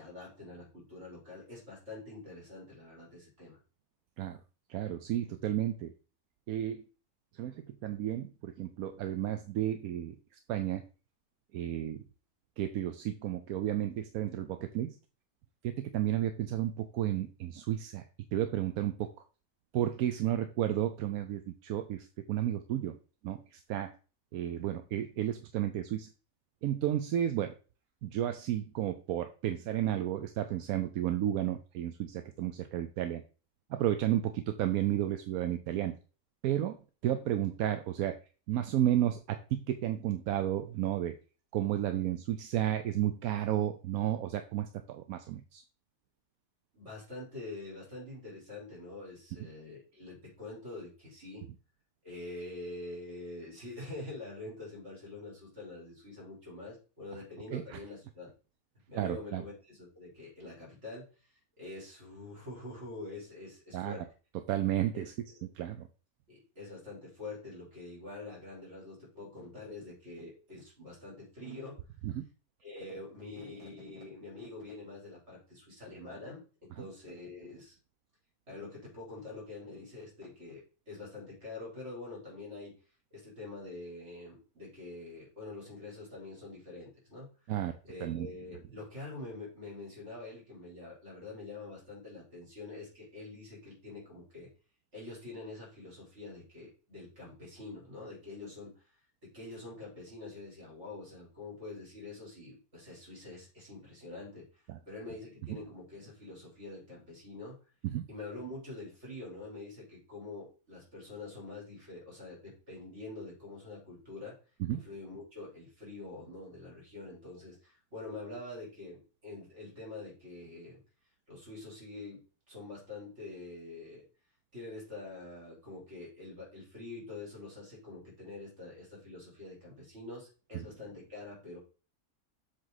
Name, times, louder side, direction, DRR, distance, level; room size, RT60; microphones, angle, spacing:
voice 1, 0.0-3.6 7.8-7.9 46.7-51.5 52.0-58.3 58.9-61.3 61.6-64.0 64.9-65.5 66.3-71.8 72.6-76.4 76.8-77.7 78.5-82.8 83.1-87.3 87.8-94.5 94.9-98.8 99.2-104.5 104.9-107.6 108.1-114.4 114.7-120.8 121.3-122.2 122.5-124.0 124.5-131.6, left 2 dB, 50° right, -4 dB, 4.5 m, -45 dB
voice 2, 4.7-5.9 6.5-6.8 7.4-7.5 7.8-10.1 10.5-10.8 11.5-12.0 12.6-14.9 15.6-18.0 18.3-19.1 19.7-23.0 23.2-23.4 23.7-23.9 24.3-26.1 26.6-27.5 28.0-33.2 33.7-36.0 36.4-36.8 37.0-38.2 38.5-41.1 41.5-45.6 57.5-57.8 59.0-59.4 63.7-64.0 64.5-65.1 65.6-65.8 72.0-72.2 87.5-87.7 88.0-88.3 107.9-108.0 114.6-114.8 130.5-130.6, right 12 dB, 85° right, 9 dB, 1.1 m, -32 dB
7.5 x 4.3 x 4.0 m, 0.35 s
omnidirectional pair, 1.5 m